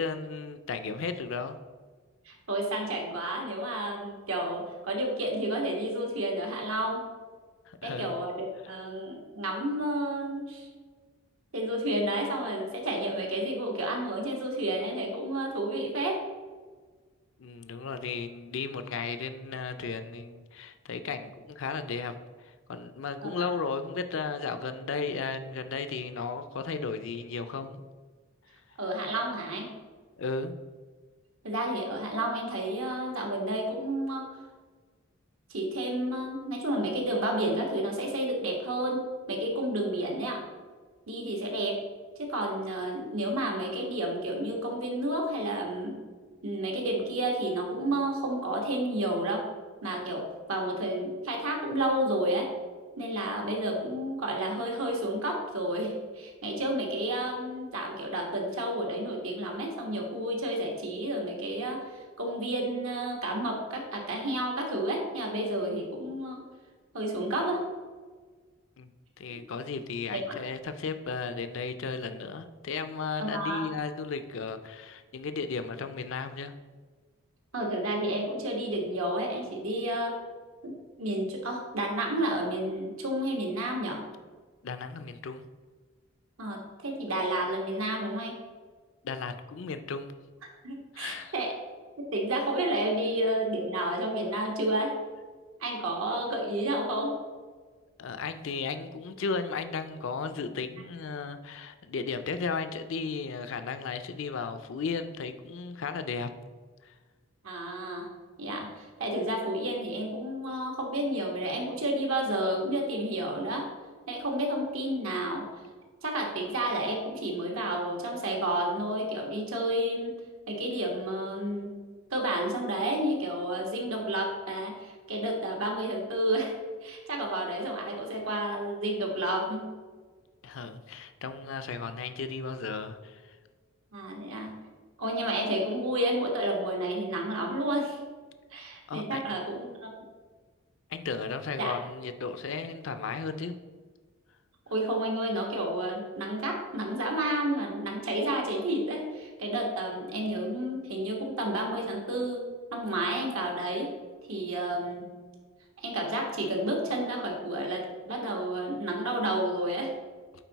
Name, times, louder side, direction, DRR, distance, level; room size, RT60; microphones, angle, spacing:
voice 1, 0.0-1.6 7.7-8.1 17.4-22.1 22.4-27.8 30.2-30.5 68.8-68.9 69.2-76.5 84.6-85.5 89.0-90.2 90.9-91.3 98.0-106.3 106.8-107.0 130.4-133.4 138.9-139.2 140.9-143.6, left 4 dB, 65° left, 10 dB, 0.4 m, -35 dB
voice 2, 2.2-7.0 7.8-10.7 11.5-16.2 23.2-23.6 28.8-29.7 31.4-34.2 35.5-39.0 39.3-40.4 41.1-41.8 42.2-46.0 46.4-49.4 49.8-52.5 53.0-61.8 62.2-66.4 66.9-67.6 69.3-69.4 70.3-70.4 73.2-73.7 77.5-80.1 80.6-84.0 86.4-88.4 90.6-91.5 92.1-94.9 95.6-97.1 107.4-108.1 108.4-113.7 114.1-115.4 116.0-120.2 120.5-121.7 122.1-126.5 126.8-129.7 133.9-134.5 135.0-138.0 138.5-139.9 141.6-141.7 144.7-152.4 152.7-153.9 154.3-155.1 155.8-159.9, right 1 dB, 80° right, 1 dB, 1.5 m, -31 dB
9.0 x 3.9 x 4.0 m, 1.4 s
head